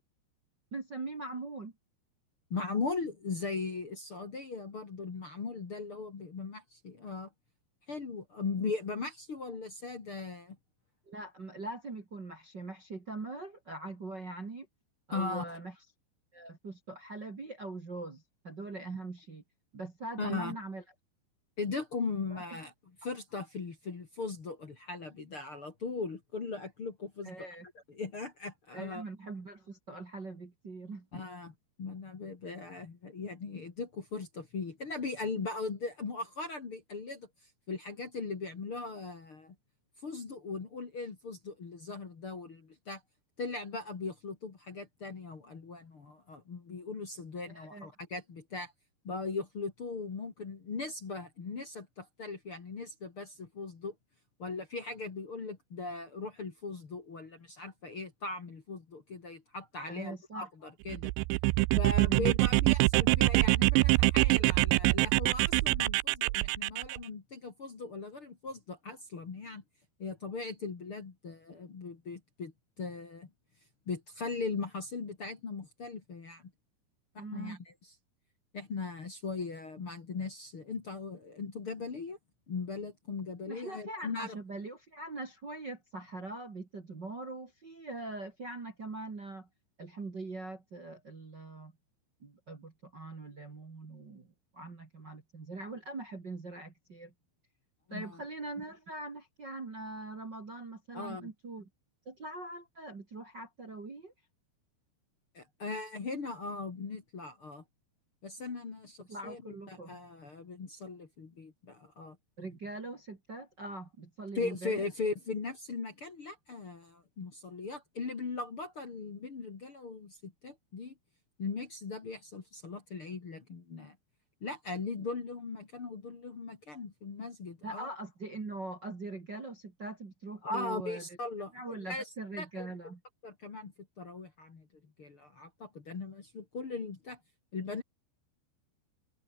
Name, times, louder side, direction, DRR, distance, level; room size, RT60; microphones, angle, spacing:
voice 1, 0.7-1.7 11.1-14.7 15.1-15.7 16.3-19.4 19.7-20.8 22.3-22.4 27.2-27.7 28.7-31.2 47.5-47.9 59.8-60.5 62.1-62.4 77.2-77.6 83.5-89.5 89.8-91.7 92.2-94.3 94.5-97.1 97.9-101.7 102.1-104.1 109.0-110.0 112.4-114.8 127.6-131.0 131.5-133.0, right 2 dB, 30° right, 2.5 m, -42 dB
voice 2, 2.5-7.3 7.9-10.6 15.1-15.4 20.2-20.5 21.6-22.7 23.0-27.5 27.9-29.0 31.1-37.3 37.7-39.5 40.0-43.0 43.4-48.7 49.0-53.9 54.4-61.1 61.8-69.6 70.0-73.3 73.9-76.4 77.1-77.9 78.5-82.2 82.5-84.4 97.9-98.2 100.9-101.3 105.3-107.6 108.2-112.2 114.3-120.9 121.4-124.0 124.4-127.9 130.4-132.1 132.4-132.7 133.2-134.7 135.0-137.2 137.5-137.8, left 4 dB, 35° left, 2.7 m, -39 dB
sound 1, 60.9-67.0, right 22 dB, 85° right, 2.7 m, -25 dB
open air
omnidirectional pair, 5.3 m